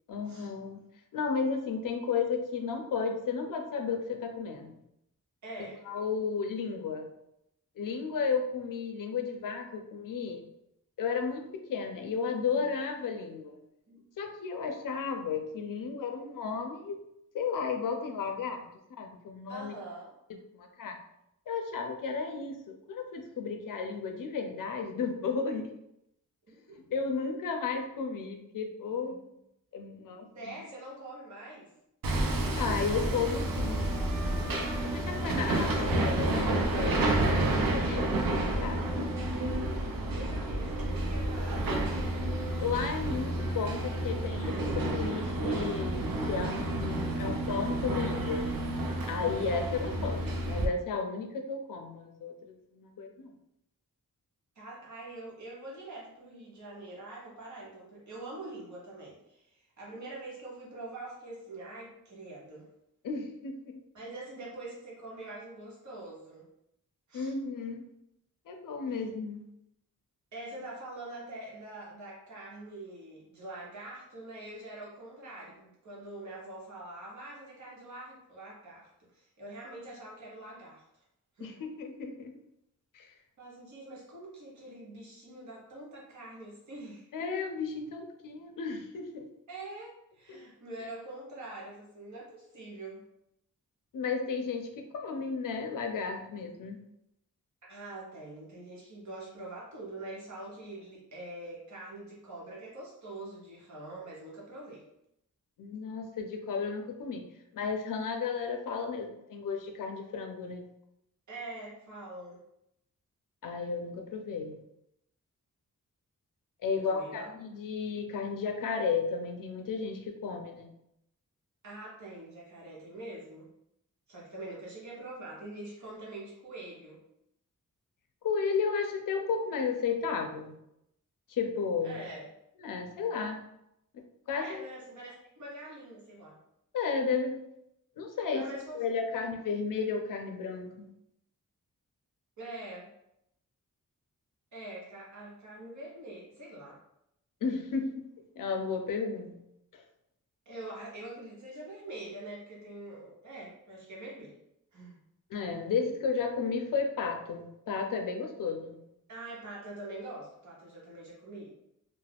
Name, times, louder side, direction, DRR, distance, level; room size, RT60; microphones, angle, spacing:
voice 1, 0.1-0.8 1.1-4.8 5.9-7.1 7.8-10.5 11.0-13.6 14.2-16.9 17.3-18.7 19.0-19.7 20.5-21.0 21.5-25.7 26.9-29.2 29.7-30.5 32.6-34.0 34.8-39.0 42.6-48.5 49.1-53.3 63.0-63.8 67.1-67.8 68.5-69.4 81.4-82.3 82.9-83.1 87.1-89.3 90.3-90.4 93.9-96.8 105.6-107.3 107.5-110.7 113.4-114.6 116.6-120.7 128.2-130.5 131.3-132.0 132.6-133.4 133.9-134.5 136.7-137.4 138.0-138.5 138.7-140.7 147.4-148.1 148.4-149.4 149.7-149.8 155.3-158.8, left 5 dB, 75° left, 5 dB, 0.5 m, -33 dB
voice 2, 5.4-5.8 13.9-14.0 19.5-20.2 26.5-26.8 30.3-31.7 40.1-41.7 54.6-62.7 63.9-66.5 67.1-67.3 68.9-69.0 70.3-80.8 81.4-81.6 83.4-87.1 89.5-93.0 97.7-104.9 111.3-112.4 116.7-117.3 121.6-123.5 124.1-127.0 131.8-132.3 134.4-136.4 138.3-139.2 142.4-142.9 144.5-146.8 150.5-154.4 154.7-155.0 159.1-161.5, right 2 dB, 60° right, -5 dB, 0.9 m, -44 dB
Hammer, 32.0-50.7, right 1 dB, 90° right, 0.5 m, -30 dB
Wind instrument woodwind instrument, 32.8-36.9, left 1 dB, 5° right, 0.3 m, -48 dB
2.3 x 2.1 x 3.3 m, 0.80 s
wide cardioid pair, 160°, 33 cm